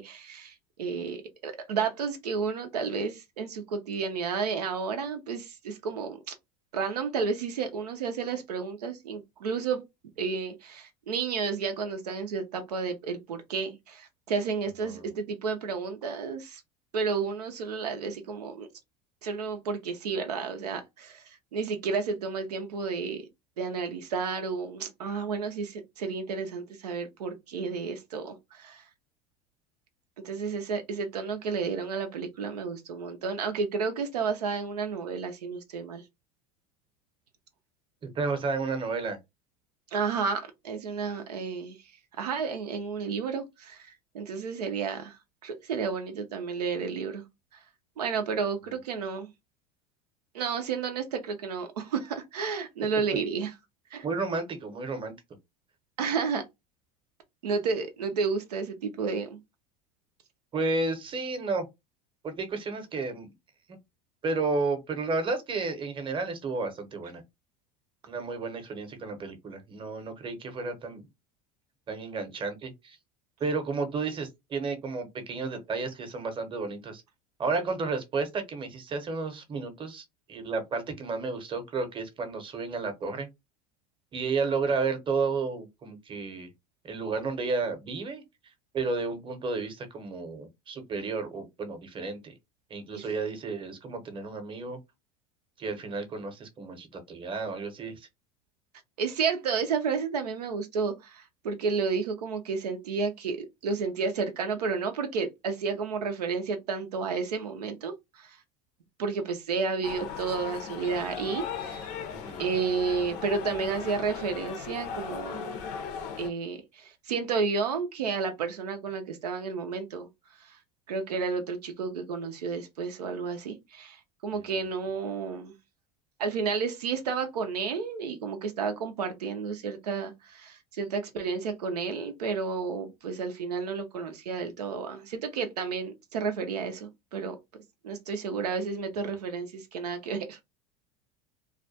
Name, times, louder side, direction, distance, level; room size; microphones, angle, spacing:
voice 1, 0.0-6.3 6.7-9.8 10.2-16.6 16.9-18.7 19.2-23.2 23.6-28.8 30.2-36.0 39.9-41.8 42.2-47.2 47.5-47.6 48.0-49.3 50.3-53.5 53.9-54.1 56.0-56.4 57.4-59.4 92.9-93.1 99.0-108.4 109.0-112.0 112.4-115.5 116.2-120.1 120.4-120.6 120.9-125.5 126.2-137.4 137.8-140.4, right 5 dB, 90° right, 0.5 m, -31 dB
voice 2, 38.0-39.2 54.0-55.1 60.5-61.7 62.2-63.3 63.7-63.8 64.2-67.2 68.1-71.0 71.9-73.0 73.4-77.0 77.4-80.0 80.3-83.3 84.1-86.5 86.8-88.2 88.7-92.3 92.7-94.8 95.6-98.1 112.1-112.6 124.3-124.6, right 4 dB, 25° right, 0.8 m, -32 dB
sound 1, 109.8-116.3, left 7 dB, 60° left, 0.6 m, -38 dB
2.3 x 2.2 x 2.6 m
hypercardioid pair, 85°, 20 cm